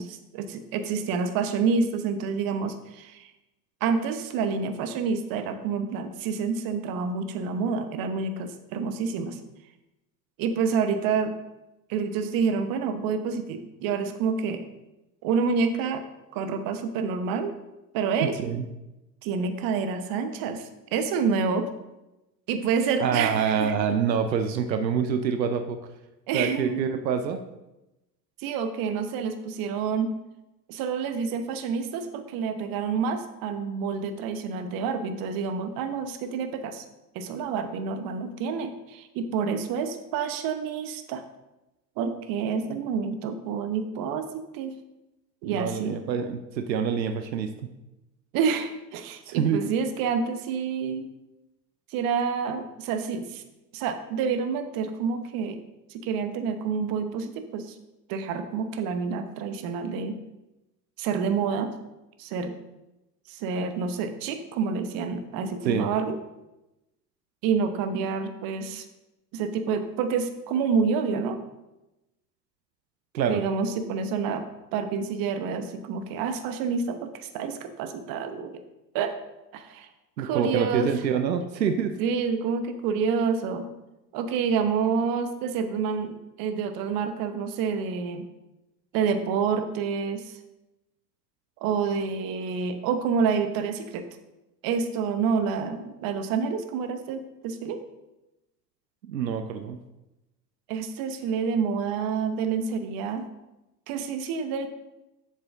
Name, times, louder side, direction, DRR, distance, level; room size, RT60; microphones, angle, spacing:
voice 1, 0.0-3.3 3.8-9.4 10.4-11.4 11.9-14.6 15.2-16.0 16.3-17.5 17.9-18.4 19.2-21.7 22.5-23.7 26.3-27.0 28.4-30.1 30.7-36.9 37.1-41.2 42.0-44.8 45.4-46.0 48.3-51.1 51.9-53.4 53.7-55.6 55.9-57.7 58.1-60.2 61.0-61.7 62.2-62.5 63.3-66.2 67.4-68.9 69.3-71.4 73.3-74.5 74.7-78.6 78.9-79.1 79.5-79.9 80.2-80.9 82.0-83.6 84.1-88.3 88.9-90.4 91.6-94.1 94.6-97.8 100.7-103.3 103.9-104.7, right 5 dB, 45° right, 9 dB, 0.9 m, -28 dB
voice 2, 23.0-25.8 26.3-27.4 45.5-47.5 49.3-49.6 65.6-65.9 73.1-73.4 80.2-81.9 99.0-99.8, right 7 dB, 80° right, 8 dB, 0.7 m, -26 dB
7.6 x 7.0 x 3.5 m, 0.97 s
figure-of-eight pair, 75°, 50 cm